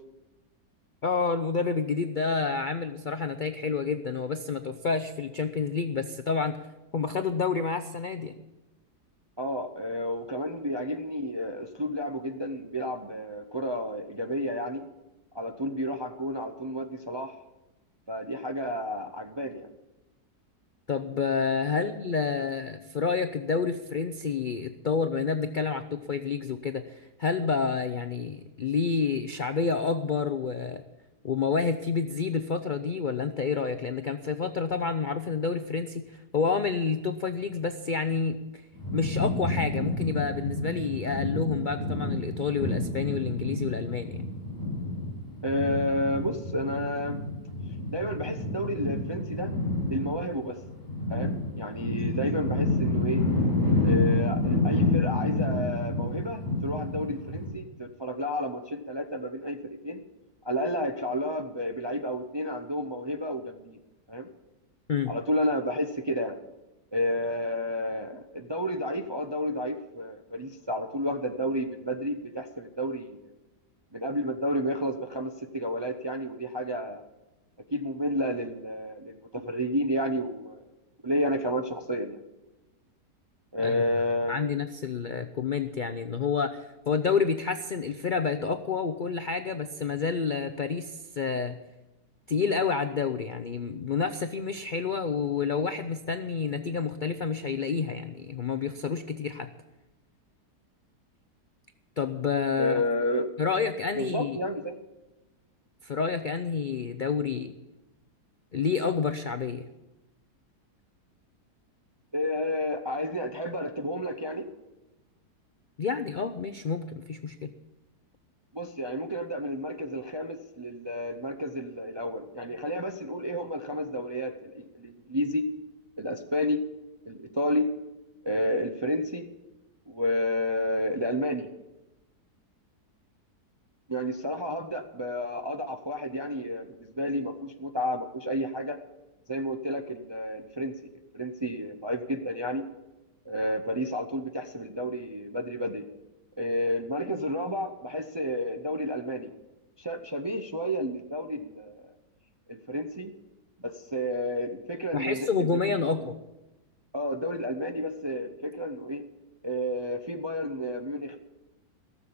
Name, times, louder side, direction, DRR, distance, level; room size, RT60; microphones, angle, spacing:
voice 1, 1.0-6.6 6.9-8.4 20.9-30.8 31.2-38.4 38.9-44.2 64.9-65.1 83.6-83.7 84.3-91.6 92.3-99.5 102.0-102.8 103.4-104.4 105.8-107.5 108.5-109.7 115.8-117.5 154.9-156.1, left 5 dB, 80° left, 9 dB, 0.4 m, -29 dB
voice 2, 9.4-14.9 15.3-17.3 18.1-19.7 21.8-21.9 45.4-47.2 47.9-49.5 49.9-50.6 51.1-53.2 53.8-60.0 60.4-63.8 64.1-64.3 65.1-66.4 66.9-73.2 73.9-77.0 77.7-80.6 81.0-82.2 83.5-84.4 102.6-103.2 103.9-104.8 112.1-114.5 118.5-125.5 126.0-126.6 127.1-127.7 128.2-129.3 129.9-131.5 133.9-138.8 139.3-142.6 143.2-145.9 146.4-149.3 149.8-151.9 152.5-153.1 153.6-155.6 155.8-156.0 156.9-159.0 159.4-161.2, equal, 35° right, 6 dB, 0.4 m, -31 dB
sound 1, 38.7-57.5, left 2 dB, 25° left, 7.5 m, -29 dB
17.0 x 7.4 x 8.5 m, 1.0 s
omnidirectional pair, 1.8 m